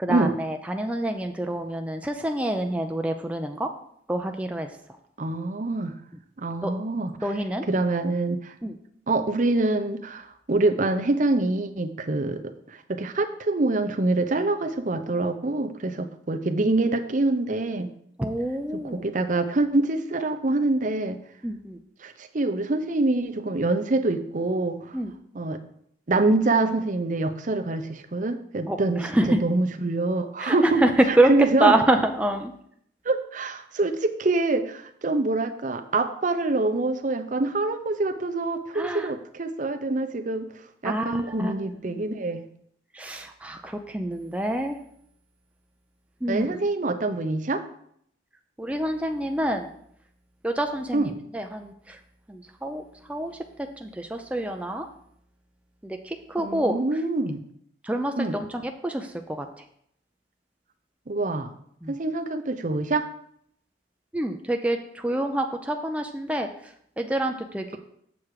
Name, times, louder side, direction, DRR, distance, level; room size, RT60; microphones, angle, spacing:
voice 1, 0.0-3.7 4.1-4.7 6.6-6.7 7.2-7.6 8.6-8.7 18.2-19.0 21.4-21.8 24.9-25.1 28.7-29.4 30.4-30.9 31.2-31.3 31.6-32.5 38.8-39.1 40.8-41.5 41.9-42.1 42.9-44.8 46.2-46.5 48.6-49.7 50.4-52.0 52.3-52.8 53.1-53.3 53.8-54.9 55.8-56.8 57.8-59.5 61.8-61.9 64.1-66.5 67.0-67.8, right 1 dB, 5° right, 4 dB, 0.5 m, -27 dB
voice 2, 5.2-5.9 6.4-7.3 7.6-8.5 9.1-17.9 18.8-21.2 22.0-25.0 25.3-25.6 26.1-31.7 33.0-40.5 40.8-42.4 46.3-47.6 50.9-51.1 56.4-57.4 58.2-58.4 61.1-61.5 61.9-63.1, right 2 dB, 45° right, 7 dB, 0.7 m, -25 dB
7.3 x 6.6 x 4.8 m, 0.68 s
head